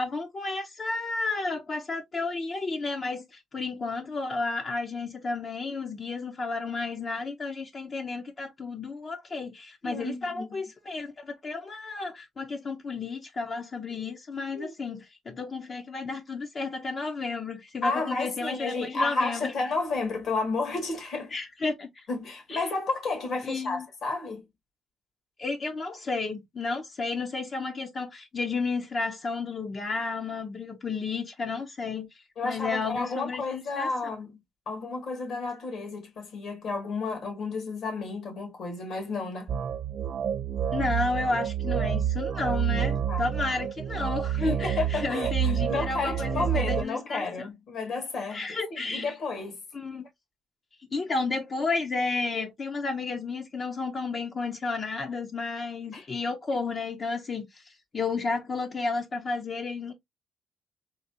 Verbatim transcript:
estavam com essa, com essa teoria aí, né? Mas, por enquanto, a, a agência também, os guias não falaram mais nada, então a gente tá entendendo que tá tudo ok. Mas eles estavam com isso mesmo, tava até uma, uma questão política lá sobre isso, mas assim, eu tô com fé que vai dar tudo certo até novembro. Se for pra Ah, vai acontecer, vai sim, ser depois gente. de Arrasta novembro. até novembro, pelo amor de Deus. Mas é por que que vai fechar, E você sabe? e- eu não sei, não sei, não sei se é uma questão de administração do lugar, uma briga política, não sei, Eu mas é achava que era algo alguma sobre administração. coisa, alguma coisa da natureza, tipo assim, ia ter alguma, algum deslizamento, alguma coisa, mas não, né? Não, eu acho que não é isso não, né? Tá. Tomara que não. Eu entendi que Não era quero alguma te coisa pôr assim da medo, não administração. quero. Vai dar certo. E depois? Hum. Então, depois, é, tem umas amigas minhas que não são tão bem condicionadas, mas... E eu corro, né? Então, assim, eu já coloquei elas para fazerem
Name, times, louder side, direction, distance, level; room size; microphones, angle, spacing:
voice 1, 0.0-19.5 21.3-22.1 22.5-22.7 23.4-23.9 25.4-33.9 40.7-47.5 48.3-49.1 49.7-50.1 50.9-59.9, left 3 dB, 40° left, 0.7 m, -32 dB
voice 2, 9.8-10.5 14.5-15.0 17.8-21.3 22.1-24.4 32.4-34.3 34.7-39.5 42.8-43.3 44.4-49.6 55.9-56.1, left 3 dB, 65° left, 2.0 m, -32 dB
sound 1, 39.5-46.8, right 9 dB, 60° right, 0.3 m, -29 dB
3.9 x 2.3 x 2.7 m
cardioid pair, 90°, 0 cm